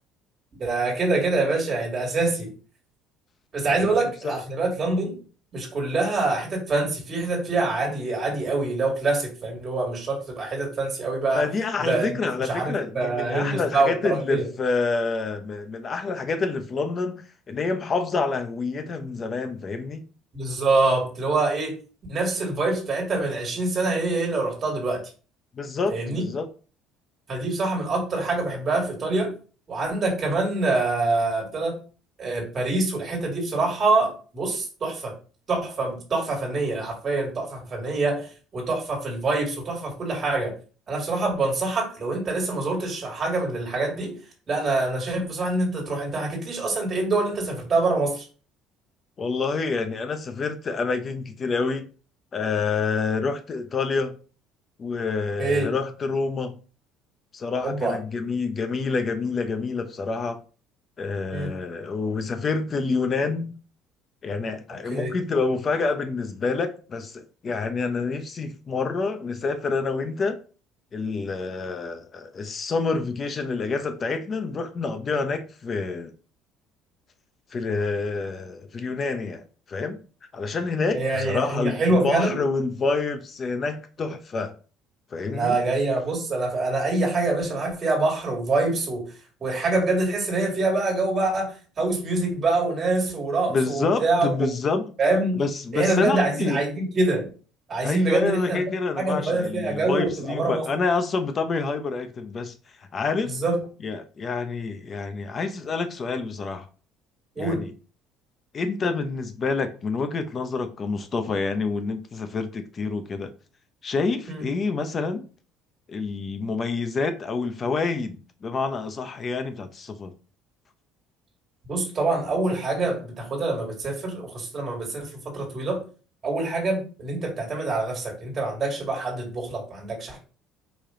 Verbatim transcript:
ده كده كده يا باشا، ده اساسي. بس عايز اقول لك لا، خلي بالك لندن مش كلها حتت فانسي، في حتت فيها عادي عادي قوي، لو كلاسيك فاهم، اللي هو مش شرط تبقى حتت فانسي قوي ما بقى. دي على ب- فكرة على مش فكرة عارف دي من أحلى هندس بقى الحاجات والكلام اللي كده. في من من أحلى الحاجات اللي في لندن، إن هي محافظة على هويتها من زمان، فاهمني؟ بالظبط، اللي هو ايه، نفس الفايبس بتاعتها من عشرين سنه، هي هي لو رحتها دلوقتي. بالظبط فاهمني؟ بالظبط. فدي بصراحه من اكتر حاجه بحبها في ايطاليا. وعندك كمان آه، ابتدى آه، باريس والحته دي بصراحه، بص تحفه تحفه تحفه فنيه، حرفيا تحفه فنيه، وتحفه في الفايبس، وتحفه في كل حاجه. انا بصراحه بنصحك لو انت لسه ما زرتش حاجه من الحاجات دي، لا انا انا شايف بصراحه ان انت تروح. انت ما حكيتليش اصلا انت ايه الدول اللي انت سافرتها بره مصر؟ والله يعني أنا سافرت أماكن كتير أوي. آه رحت إيطاليا، ايه. ورحت روما. بصراحة كانت اوبا. جميل جميلة جميلة جميلة بصراحة. مم. آه وسافرت اليونان. يعني اوكي. ممكن تبقى مفاجأة بالنسبة لك، بس يعني أنا نفسي في مرة نسافر أنا وأنت ال- السمر فيكيشن، الأجازة بتاعتنا نروح نقضيها هناك في في ال- في اليونان، يعني فاهم؟ علشان هناك هي هي بصراحة هي حلوه البحر فعلا. والفايبس هناك تحفة، انا فاهمني؟ جايه، بص انا انا اي حاجه يا باشا معاك فيها بحر وفايبس و... والحاجه بجد تحس ان هي فيها بقى جو بقى هاوس ميوزك بقى وناس ورقص بالظبط وبتاع و... بالظبط. فاهم. بس احنا بس أنا بجد عايزين عندي. عايزين كده، عايزين ايوه بجد ايوه، ان انا احنا كده نروح كده انا حاجه بعشق نغير فيها جو الفايبس وتبقى دي، وب... بره مصر. انا اصلا بطبعي هايبر اكتف. بس عارف، بالظبط. يع- يعني يعني عايز اسالك سؤال بصراحه. قول. يعني انت بالنسبه لك من وجهه نظرك كمصطفى، يعني وان انت سافرت كتير وكده، شايف مم. ايه مثلا المميزات او الفوائد بمعنى اصح يعني بتاعت السفر؟ بص طبعا اول حاجه بتاخدها لما بتسافر، وخاصه لما بتسافر فتره طويله، اول حاجه ان انت بتعتمد على نفسك، انت ما عندكش بقى حد يطبخ لك، ما عندكش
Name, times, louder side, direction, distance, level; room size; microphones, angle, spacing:
voice 1, 0.6-2.5 3.5-5.2 5.5-11.4 11.8-12.1 12.4-14.5 20.3-21.8 22.1-25.0 25.9-26.3 27.3-29.3 29.7-31.8 32.2-35.1 35.5-40.6 40.9-44.1 44.5-48.3 55.4-55.7 57.6-58.0 61.3-61.5 64.9-65.1 80.9-82.4 85.3-89.1 89.4-94.3 95.0-95.4 95.7-97.3 97.7-98.6 99.0-100.6 103.2-103.6 107.4-107.6 114.3-114.5 121.7-125.8 126.2-130.2, right 2 dB, 25° right, 2.0 m, -25 dB
voice 2, 3.7-4.4 11.3-20.1 25.5-26.5 49.2-51.9 52.3-54.2 54.8-56.6 57.3-60.4 61.0-63.5 64.2-70.4 70.9-76.1 77.5-80.0 80.3-84.5 85.1-85.6 93.5-94.9 95.4-96.6 97.8-103.3 103.8-106.7 107.4-107.7 108.5-113.3 113.8-115.2 115.9-120.1, left 4 dB, 30° left, 0.6 m, -27 dB
5.0 x 2.8 x 3.8 m
cardioid pair, 155°, 0 cm